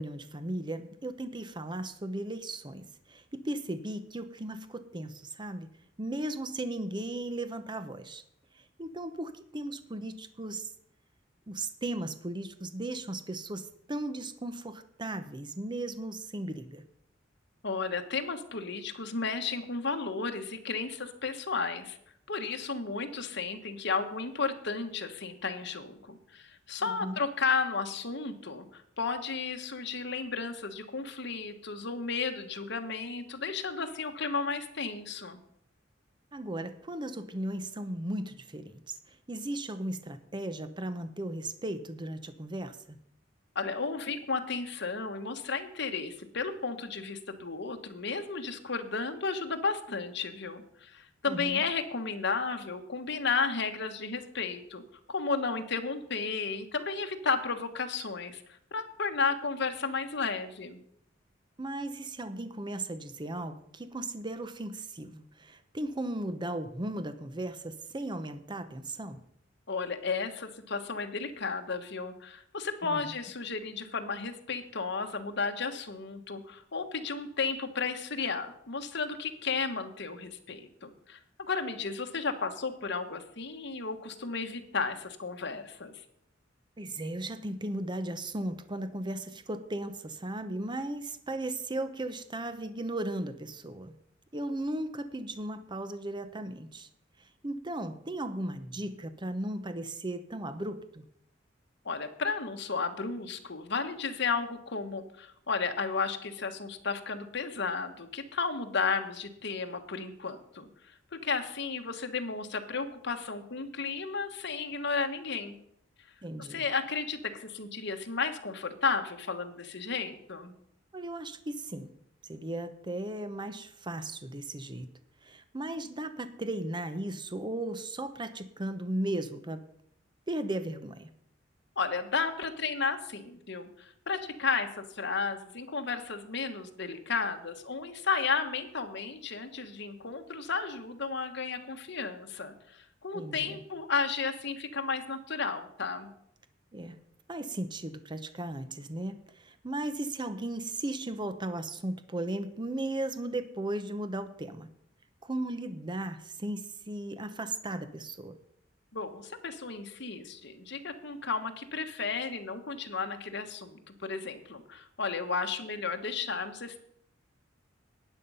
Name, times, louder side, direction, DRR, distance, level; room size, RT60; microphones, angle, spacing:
voice 1, 0.0-5.7 6.0-8.2 8.6-10.7 11.5-16.8 26.8-27.2 36.3-43.0 51.3-51.6 61.6-69.2 72.8-73.0 86.8-93.9 94.3-96.9 97.4-101.0 116.2-116.6 120.9-121.9 122.3-124.9 125.2-129.6 130.3-131.1 143.1-143.6 146.7-147.0 147.3-154.7 155.2-158.4, right 1 dB, 25° right, 11 dB, 0.8 m, -36 dB
voice 2, 17.6-22.0 22.3-35.4 43.5-54.8 55.1-58.4 58.7-60.8 69.7-85.9 101.8-115.5 116.4-120.5 131.8-146.1 158.9-166.8, left 4 dB, 65° left, 6 dB, 1.3 m, -33 dB
12.0 x 9.3 x 5.5 m, 0.71 s
head